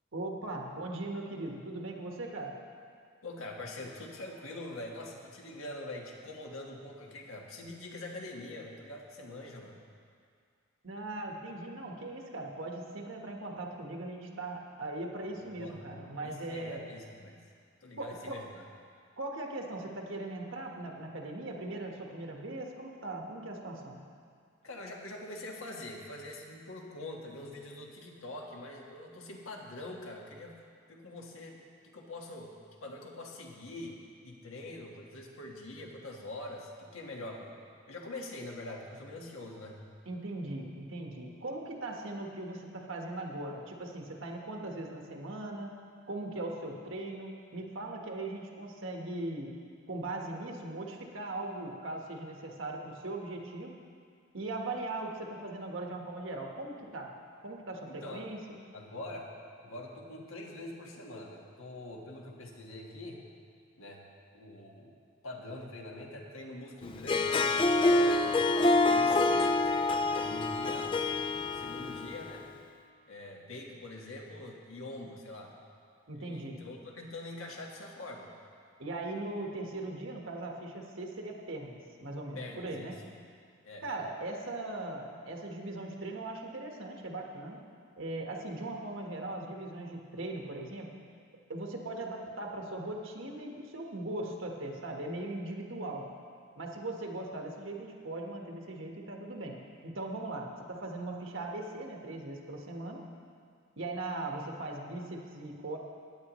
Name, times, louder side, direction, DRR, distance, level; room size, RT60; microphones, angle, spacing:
voice 1, 0.1-2.5 10.8-16.9 18.0-18.4 19.2-24.0 40.0-45.7 46.1-49.5 49.9-53.7 54.3-57.1 57.4-58.6 76.1-76.6 78.8-83.0 83.8-87.6 88.0-90.9 91.5-96.1 96.6-103.0 103.8-105.8, right 2 dB, 70° right, 1 dB, 1.3 m, -39 dB
voice 2, 3.2-9.8 15.6-15.8 16.1-17.4 17.8-18.7 24.6-30.6 30.9-37.6 37.9-39.8 57.9-58.3 58.7-59.3 59.6-63.2 63.8-64.1 64.3-65.0 65.2-68.4 68.8-69.5 70.1-71.0 71.5-72.5 73.1-75.6 76.1-78.3 82.3-83.0 83.6-83.9, left 2 dB, 85° left, 0 dB, 1.5 m, -44 dB
Harp, 66.9-72.4, left 2 dB, 25° left, 0.3 m, -27 dB
16.0 x 9.9 x 3.1 m, 2.2 s
head